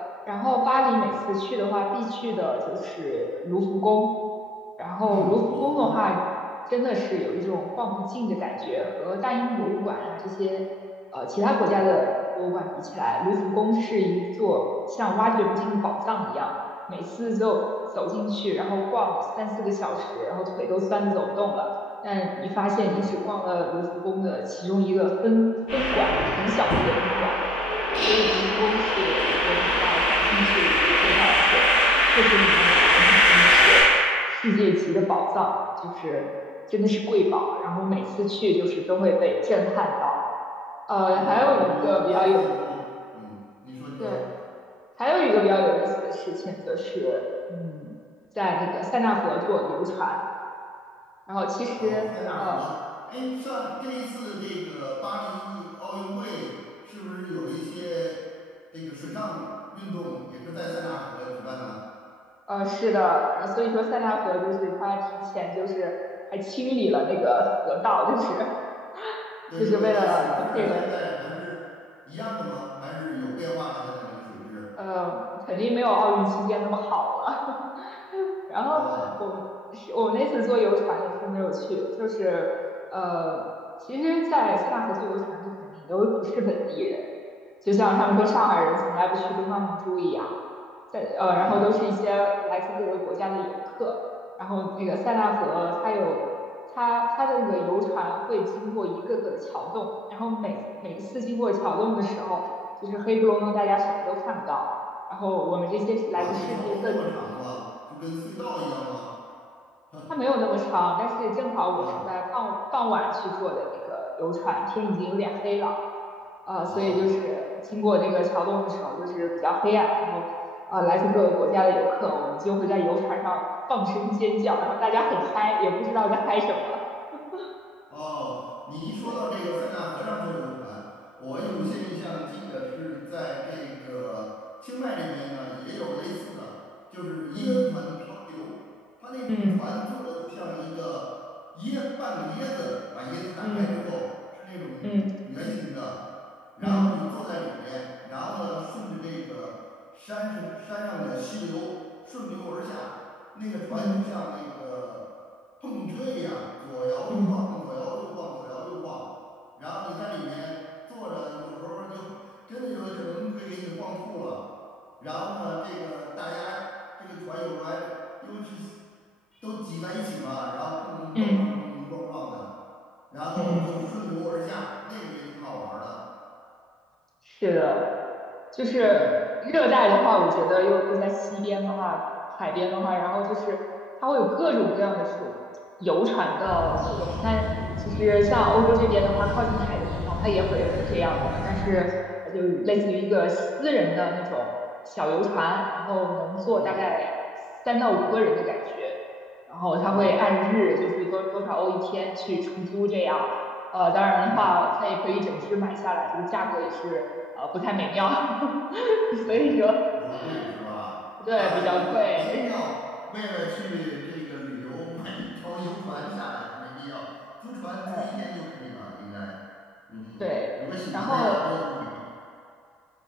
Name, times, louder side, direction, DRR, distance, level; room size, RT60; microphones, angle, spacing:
voice 1, 0.3-4.1 4.8-6.2 6.7-10.6 11.1-12.1 12.4-14.6 15.0-16.5 16.9-17.6 17.9-21.7 22.0-27.4 28.1-31.7 32.1-33.8 34.3-35.5 36.0-36.2 36.7-40.2 40.9-42.4 44.0-44.2 45.0-47.2 47.5-47.9 48.4-50.2 51.3-52.1 52.4-52.6 62.5-65.9 66.3-68.5 68.9-69.2 69.6-70.8 74.8-75.2 75.5-78.8 79.2-79.4 79.7-82.5 82.9-83.4 83.9-87.0 87.7-90.3 90.9-94.0 94.4-96.2 96.7-102.4 102.8-104.7 105.1-106.9 110.1-115.8 116.5-120.2 120.7-123.4 123.7-126.8 127.3-127.5 129.0-129.2 131.5-131.7 137.4-137.6 139.3-139.6 143.4-143.7 144.8-145.1 146.6-146.9 153.7-154.0 157.1-157.4 171.1-171.5 173.4-173.7 177.4-177.8 178.5-179.1 179.4-182.0 182.3-183.6 184.0-185.3 185.8-187.5 187.8-191.9 192.2-194.5 195.0-197.1 197.7-198.9 199.5-203.3 203.7-207.0 207.4-209.8 210.1-210.5 211.2-212.5 217.9-218.1 220.2-220.5 220.9-221.4, left 1 dB, 5° left, -1 dB, 0.6 m, -25 dB
voice 2, 5.0-6.0 11.7-11.8 22.8-23.1 41.1-42.8 43.1-44.3 51.8-52.8 53.1-58.2 58.7-61.8 69.5-71.7 72.1-74.7 78.7-79.1 91.3-91.7 106.1-109.2 109.9-110.1 111.8-112.0 116.6-117.1 127.9-130.9 131.2-134.3 134.6-136.6 136.9-138.6 139.0-141.1 141.5-144.9 145.2-146.0 146.6-149.6 149.9-151.8 152.0-152.9 153.3-155.0 155.6-159.1 159.6-164.5 165.0-166.6 167.0-167.9 168.2-168.7 169.4-172.5 173.1-176.0 178.8-179.1 196.5-196.8 199.9-200.2 204.2-204.5 209.3-209.5 210.0-211.0 211.4-212.8 213.1-217.1 217.4-219.4 219.9-220.3 220.6-222.0, equal, 30° left, -8 dB, 1.4 m, -34 dB
sound 1, 25.7-33.8, left 1 dB, 85° left, 1.1 m, -20 dB
sound 2, 186.5-191.7, left 3 dB, 50° left, 0.8 m, -30 dB
3.9 x 3.8 x 2.3 m, 2.3 s
hypercardioid pair, 55°, 5 cm